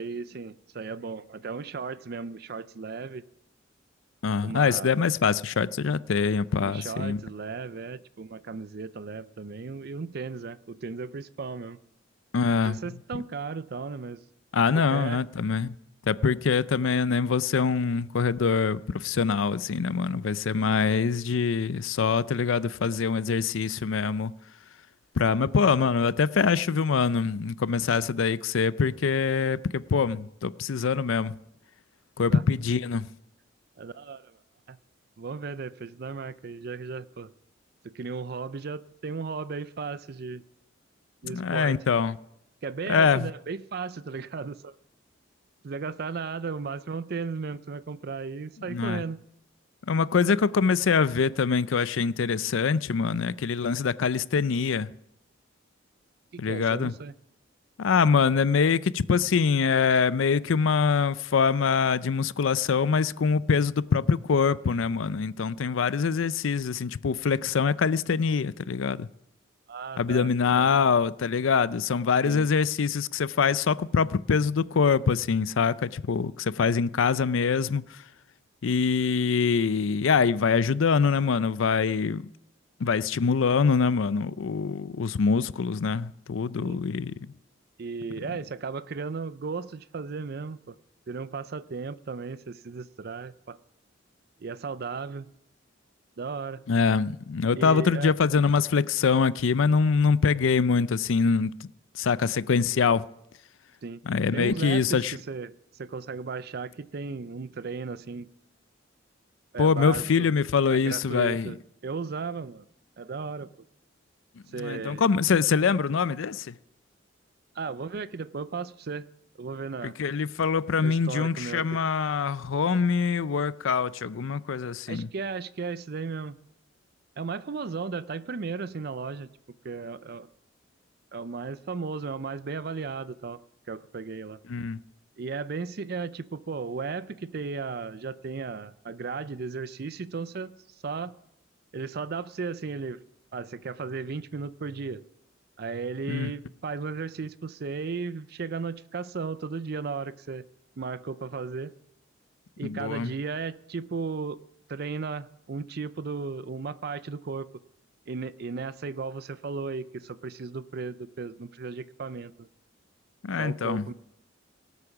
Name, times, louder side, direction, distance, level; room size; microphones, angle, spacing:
voice 1, 0.0-3.2 4.4-4.9 6.6-11.8 12.6-14.2 14.9-15.2 32.3-32.4 33.8-34.4 34.7-34.8 35.2-37.3 37.8-40.4 41.2-41.8 42.6-44.8 45.6-49.2 56.3-57.1 69.7-70.7 72.2-72.5 86.6-86.8 87.8-90.8 91.1-93.6 94.4-95.3 96.2-96.6 97.5-98.1 103.8-104.0 104.3-108.3 109.5-110.3 110.7-112.7 113.0-113.5 114.5-115.0 117.6-119.1 119.4-120.0 120.8-121.8 124.9-126.4 127.2-129.3 129.6-130.3 131.1-133.4 133.7-134.4 135.2-140.5 140.8-141.1 141.7-143.0 143.3-145.0 145.6-150.5 150.8-151.7 152.6-154.4 154.7-157.5 158.1-162.5 163.4-163.9, right 4 dB, 50° right, 0.5 m, -35 dB
voice 2, 4.2-7.2 12.3-12.8 14.5-15.8 16.1-24.3 25.2-31.3 32.2-33.1 41.2-42.2 42.9-43.3 48.7-49.0 49.9-54.9 56.4-56.9 57.8-69.1 70.0-77.8 78.6-82.2 82.8-87.2 96.7-101.5 102.0-103.0 104.1-105.1 109.6-111.5 114.6-116.5 119.8-125.1 134.5-134.8 146.1-146.3 152.6-153.1 163.2-163.8, left 5 dB, 80° left, 0.5 m, -24 dB
18.0 x 8.2 x 5.9 m
head